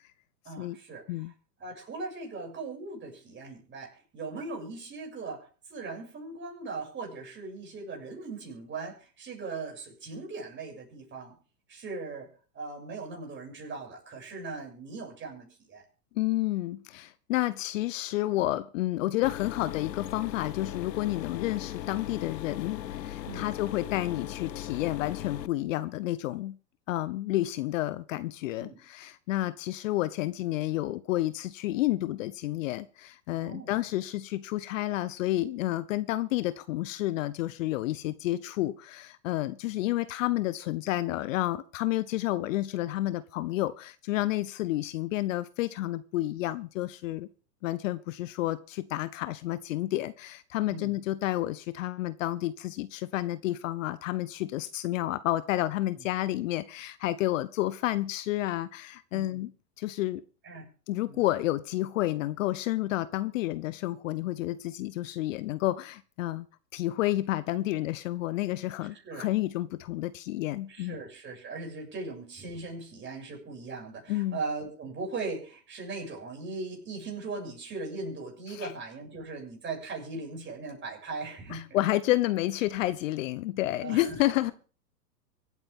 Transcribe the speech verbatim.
所啊，以是。嗯。呃，除了这个购物的体验以外，有没有一些个自然风光的，或者是一些个人文景观，是个是景点类的地方，是，呃，没有那么多人知道的，可是呢，你有这样的体验？嗯，那其实我嗯，我觉得很好的一个方法就是如果你能认识当地的人，他就会带你去体验完全不一样的那种，呃，旅行的感觉。那其实我前几年有过一次去印度的经验，呃，哦。当时是去出差了，所以，呃，跟当地的同事呢，就是有一些接触。呃，就是因为他们的存在呢，让他们又介绍我认识了他们的朋友，就让那次旅行变得非常的不一样。就是完全不是说去打卡什么景点，他们真的嗯。就带我去他们当地自己吃饭的地方啊，他们去的寺庙啊，把我带到他们家里面，还给我做饭吃啊。嗯，就是嗯，如嗯。果有机会能够深入到当地人的生活，你会觉得自己就是也能够，呃，体会一把当地人的生活，那个是很是。很与众不同的体验，嗯。是是是，而且这这种亲身体验是不一样的。嗯。呃，总不会是那种一一听说你去了印度，第一个反应就是你在泰姬陵前面摆拍。我还真的没去泰姬陵，对。嗯。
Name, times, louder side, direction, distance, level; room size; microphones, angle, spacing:
voice 1, 0.4-1.2 1.6-11.4 11.7-15.8 23.2-23.5 28.6-28.8 33.3-33.8 50.7-51.0 56.0-56.1 59.1-59.4 60.4-60.7 61.0-61.2 69.0-69.3 70.7-81.8 83.8-84.2, right 3 dB, 20° right, 6.9 m, -39 dB
voice 2, 16.1-26.6 26.9-47.3 47.6-59.5 59.8-60.2 60.9-66.5 66.7-71.0 74.1-74.4 78.5-78.7 81.5-84.5, left 16 dB, 50° left, 0.8 m, -30 dB
sound 1, 19.2-25.5, left 12 dB, 80° left, 1.0 m, -38 dB
24.5 x 8.9 x 3.7 m
hypercardioid pair, 120°, 49 cm